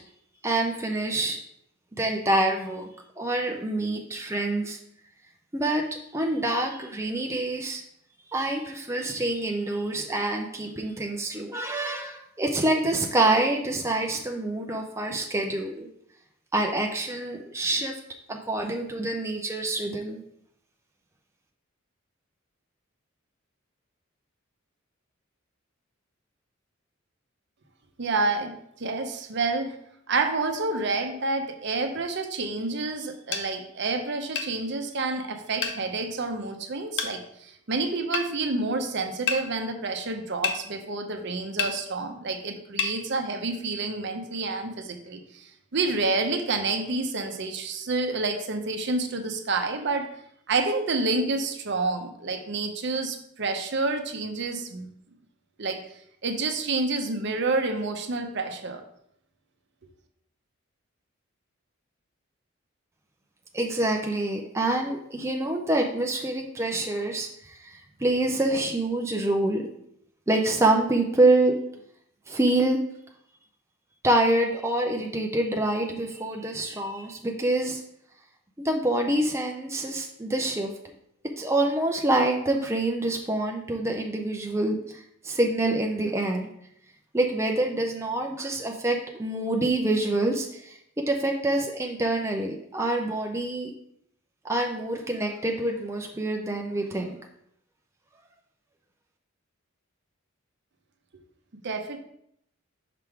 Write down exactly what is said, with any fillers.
and finish the entire work or meet friends. But on dark, rainy days, I prefer staying indoors and keeping things slow. It's like the sky decides the mood of our schedule. Our actions shift according to the nature's rhythm. Yeah, yes. Well, I've also read that air pressure changes, like air pressure changes can affect headaches or mood swings. Like many people feel more sensitive when the pressure drops before the rains or storm. Like it creates a heavy feeling mentally and physically. We rarely connect these sensations, like sensations to the sky, but I think the link is strong. Like nature's pressure changes, like it just changes mirror emotional pressure. Exactly. And you know, the atmospheric pressures plays a huge role. Like some people feel tired or irritated right before the storms because the body senses the shift. It's almost like the brain responds to the individual signal in the air. Like weather does not just affect moody visuals, it affects us internally. Our body are more connected to atmosphere than we think. Definitely.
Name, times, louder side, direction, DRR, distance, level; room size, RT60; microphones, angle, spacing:
voice 1, 0.4-1.4 2.0-2.9 3.2-4.8 5.5-5.9 6.1-7.8 8.3-15.9 16.5-18.0 18.3-20.2 63.5-69.7 70.3-71.5 72.3-72.8 74.0-77.8 78.6-80.7 81.4-86.5 87.1-90.8 91.1-93.7 94.4-97.2, right 2 dB, 15° right, 1 dB, 0.5 m, -26 dB
voice 2, 28.0-29.8 30.1-50.1 50.5-54.9 55.6-55.8 56.2-58.8 101.6-102.0, right 3 dB, 55° right, 5 dB, 0.7 m, -29 dB
sound 1, 33.3-33.5 34.4-34.5 35.6-35.8 37.0-37.1 38.1-38.3 39.3-39.4 40.4-40.6 41.6-41.8 42.8-43.0, left 6 dB, 60° left, 0.7 m, -27 dB
5.8 x 3.6 x 4.6 m, 0.72 s
head